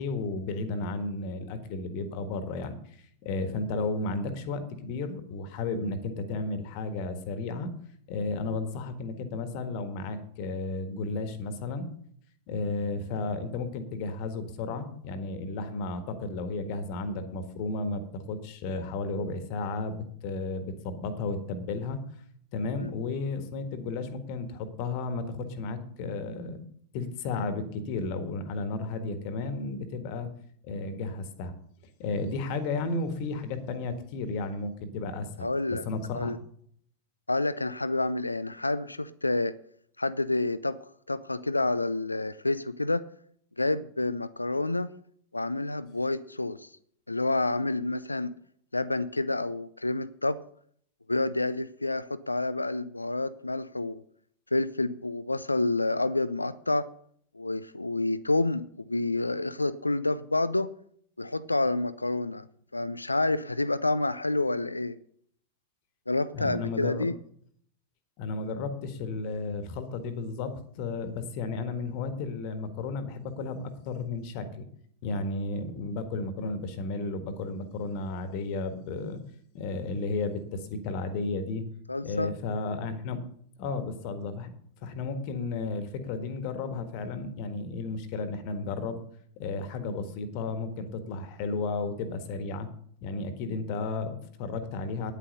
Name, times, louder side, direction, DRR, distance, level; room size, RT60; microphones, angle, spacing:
voice 1, 0.0-7.7 8.1-11.9 12.5-20.0 20.2-22.0 22.5-26.6 26.9-30.3 30.6-31.5 32.0-36.3 66.3-67.1 68.2-74.6 75.0-79.2 79.5-81.6 82.0-83.2 83.6-84.5 84.8-89.0 89.4-92.7 93.0-95.1, left 3 dB, 45° left, 9 dB, 1.6 m, -33 dB
voice 2, 35.4-35.9 36.1-36.4 37.3-39.6 40.0-40.8 41.1-43.0 43.6-44.9 45.3-46.7 47.1-48.3 48.7-50.4 51.1-54.0 54.5-56.9 57.3-60.7 61.2-62.5 62.7-65.0 66.1-67.1 81.9-82.3, left 2 dB, 85° left, 16 dB, 0.4 m, -28 dB
9.8 x 9.1 x 6.6 m, 0.63 s
figure-of-eight pair, 90°, 0 cm